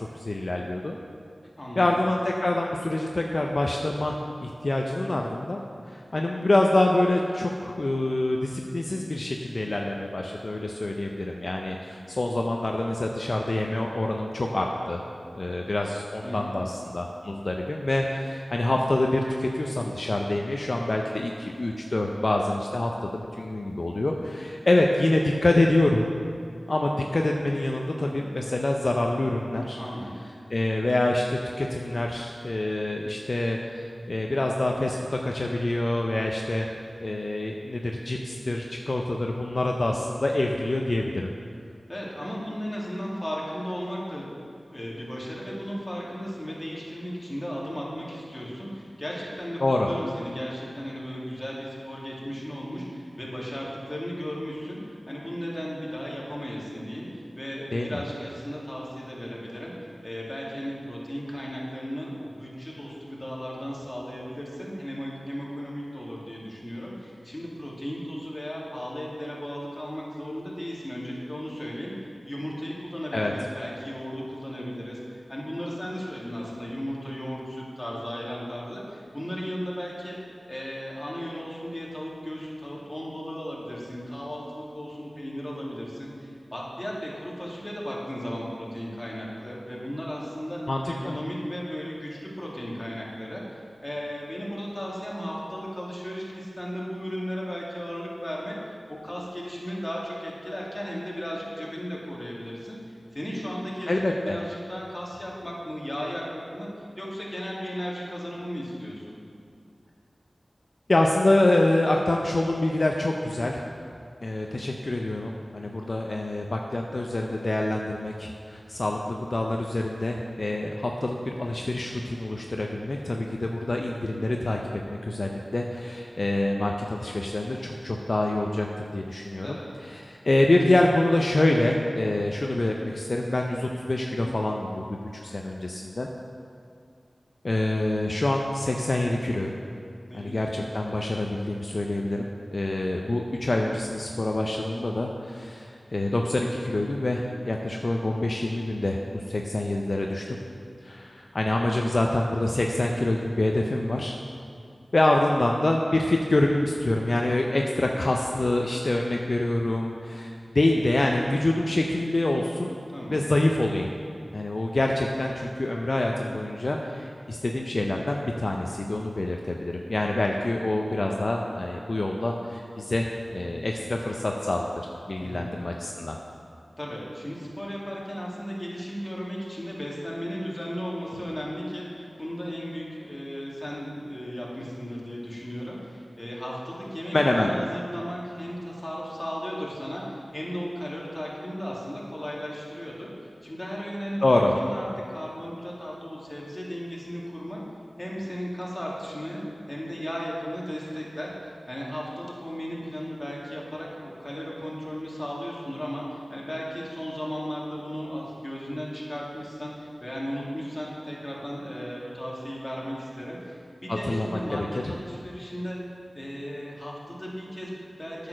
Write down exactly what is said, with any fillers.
çok güzel ilerliyordu. Anladım. Ve ardından tekrardan bu süreci tekrar başlaman ihtiyacının ardından hani biraz daha böyle çok e, disiplinsiz bir şekilde ilerlemeye başladı, öyle söyleyebilirim. Yani son zamanlarda mesela dışarıda yeme oranım çok arttı. E, biraz ondan da aslında muzdaribim ve hani haftada bir tüketiyorsam dışarıda yemeği şu an belki de iki, üç, dört bazen işte haftada bütün gün gibi oluyor. Evet, yine dikkat ediyorum ama dikkat etmenin yanında tabii mesela zararlı ürünler e, veya işte tüketimler e, işte biraz daha fast food'a kaçabiliyor veya işte e, nedir, cipstir, çikolatadır, bunlara da aslında evriliyor diyebilirim. Evet, ama bunun en azından farkında olmak da e, bir başarı ve bunun farkındasın ve değiştirmek için de adım atmak istiyorsun. Gerçekten de kutlarım seni. Gerçekten hani böyle güzel bir spor geçmişin olmuş ve başardıklarını görmüşsün. Hani bunu neden bir daha yapamayasın diyeyim ve Değil birazcık mi? aslında tavsiye de verebilirim. E, belki hani protein kaynaklarını bütçe dostu gıdalardan sağlayabilirsin. Hem, hem ekonomik de olur diye düşünüyorum. Şimdi protein tozu veya pahalı etlere bağlı kalmak zorunda değilsin. Öncelikle onu söyleyeyim. Yumurtayı kullanabiliriz. Evet. Belki yoğurdu kullanabiliriz. Hani bunları sen de söyledin aslında. Yumurta, yoğurt, süt tarzı, ayran tarzı. Bunların yanında belki e, ana yön olsun diye tavuk göğsü, tavuk ton balığı alabilirsin. Kahvaltılık olsun peynir alabilirsin. Bakliyat ve kuru fasulye de baktığın zaman protein kaynakları ve bunlar aslında Mantıklı. ekonomik ve böyle güçlü protein kaynakları. Ee, benim burada tavsiyem haftalık alışveriş listende bu ürünlere belki ağırlık vermek, o kas gelişimini daha çok etkilerken hem de birazcık cebini de koruyabilirsin. Senin şu andaki hedefin Elbette. birazcık daha kas yapmak mı, yağ yakmak mı, yoksa genel bir enerji kazanımı mı istiyorsun? Ya aslında e, aktarmış olduğum bilgiler çok güzel. E, teşekkür ediyorum. Hani burada e, bakliyatlar üzerinde değerlendirmek, sağlıklı gıdalar üzerinde e, haftalık bir alışveriş rutini oluşturabilmek, tabii ki de burada indirimleri takip etmek özellikle e, market alışverişlerinde çok çok daha iyi olacaktır diye düşünüyorum. E, bir diğer konu da şöyle, e, şunu belirtmek isterim. Ben yüz otuz beş kilo falan bu bir buçuk sene öncesinde. E, şu an seksen yedi kilo. Yani gerçekten başarabildiğimi söyleyebilirim. E, bu üç ay öncesinde spora başladığımda da e, doksan iki kiloydu ve yaklaşık olarak on beş yirmi günde bu seksen yedilere düştüm. Hani amacım zaten burada seksen kilo gibi bir hedefim var. Ve ardından da bir fit görünüm istiyorum. Yani ekstra kaslı, işte örnek veriyorum, değil de yani vücudum şekilli olsun ve zayıf olayım. Yani o gerçekten, çünkü ömrü hayatım boyunca istediğim şeylerden bir tanesiydi, onu belirtebilirim. Yani belki o biraz daha yani bu yolda bize e, ekstra fırsat sağladır bilgilendirme açısından. Tabii. Şimdi spor yaparken aslında gelişim görmek için de beslenmenin düzenli olması önemli ki bunu da en büyük e, sen e, yapmışsındır diye düşünüyorum. E, haftalık yemek hazırlamak hem tasarruf sağlıyordur sana hem de o kalori takibini de aslında kolaylaştırıyordur. Şimdi her öğünenin artık karbonhidrat artı bu sebze dengesini kurmak hem senin kas artışını hem de yağ yakımını destekler. Yani haftalık o menü planını belki yaparak kalori kontrolünü sağlıyorsundur ama hani belki son zamanlarda bunu gözünden çıkartmışsan veya unutmuşsan tekrardan e, bu tavsiyeyi vermek isterim. Bir Hatırlamak de gerekir. Alışverişinde e, haftada bir kez belki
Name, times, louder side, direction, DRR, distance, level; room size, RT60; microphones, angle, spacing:
voice 1, 0.1-1.0 1.8-4.2 4.4-15.0 15.4-26.1 26.7-29.8 30.5-36.7 37.0-41.3 49.6-49.9 57.7-58.0 73.1-73.3 90.7-91.1 103.9-104.4 110.9-113.6 114.2-128.7 128.9-136.1 137.4-139.6 140.1-150.4 150.8-154.2 154.9-162.7 163.1-163.9 164.3-173.1 173.3-174.7 175.1-176.1 187.1-187.5 194.2-194.5 213.9-214.9, left 2 dB, 55° left, 1 dB, 0.6 m, -26 dB
voice 2, 16.2-16.7 29.8-30.2 41.9-44.3 44.7-49.6 49.9-59.7 60.0-80.2 80.5-90.6 90.9-98.6 98.9-102.8 103.1-106.7 107.0-109.2 129.4-129.7 140.1-140.4 162.9-163.2 175.2-175.5 176.8-193.1 193.4-194.2 194.6-197.6 198.0-215.8 216.1-218.3, equal, 25° left, -5 dB, 2.5 m, -35 dB
8.5 x 6.7 x 6.3 m, 2.3 s
wide cardioid pair, 45°, 0 cm